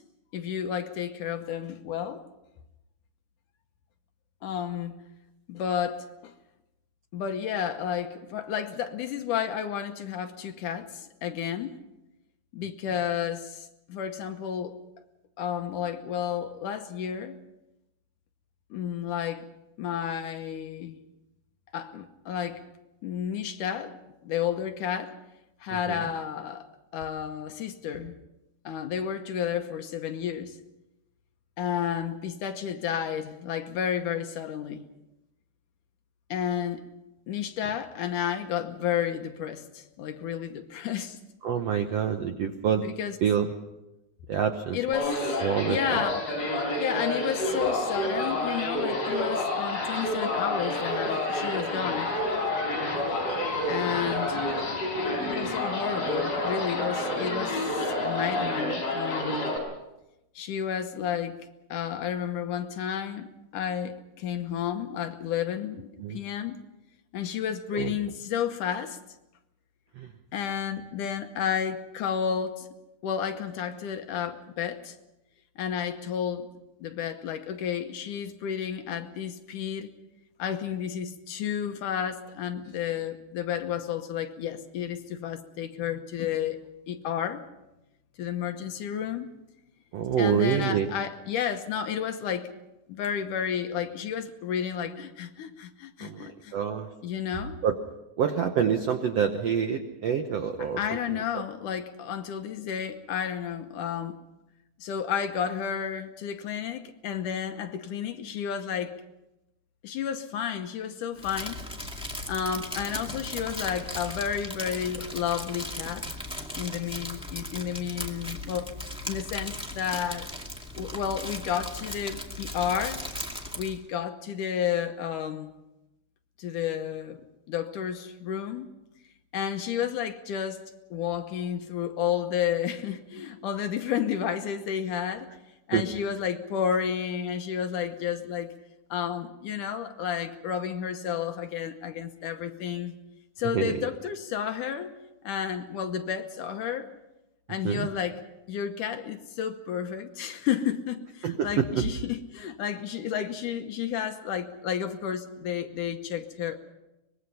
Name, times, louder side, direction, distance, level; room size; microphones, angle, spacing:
voice 1, 0.3-2.2 4.4-5.0 5.5-6.3 7.1-11.8 12.5-14.8 15.4-17.4 18.7-19.5 19.8-21.0 21.7-22.6 23.0-24.0 24.2-25.1 25.6-26.7 26.9-28.1 28.7-30.6 31.6-34.8 36.3-36.8 37.3-41.2 42.7-43.2 44.7-45.4 45.7-46.3 46.8-52.1 53.7-54.4 55.2-59.5 60.4-61.4 61.7-66.6 67.1-69.0 70.3-72.7 73.0-75.0 75.6-76.5 76.8-79.9 80.4-86.6 86.9-87.4 88.2-89.3 90.2-92.5 92.9-96.5 97.0-97.6 100.6-104.2 104.8-109.0 109.8-111.6 112.3-116.2 116.5-118.7 119.1-120.3 120.8-123.1 123.5-125.5 126.4-127.2 127.5-128.7 129.3-130.6 130.9-135.3 135.7-138.5 138.9-143.0 143.4-144.9 145.2-146.9 147.5-148.2 148.5-156.6, left 8 dB, 70° left, 2.3 m, -31 dB
voice 2, 41.4-42.9 43.2-43.5 44.3-44.8 45.4-45.8 66.0-66.2 67.7-67.9 70.0-70.1 89.9-90.9 96.0-96.9 97.6-97.8 98.2-100.8 101.1-101.2 135.7-135.8 143.4-143.8 147.6-147.9 151.2-151.8, right 8 dB, 75° right, 1.5 m, -26 dB
sound 1, 44.9-59.6, left 1 dB, 40° left, 5.6 m, -29 dB
Crumpling crinkling, 111.2-123.8, left 1 dB, ahead, 1.3 m, -37 dB
24.0 x 21.0 x 5.7 m
omnidirectional pair, 4.2 m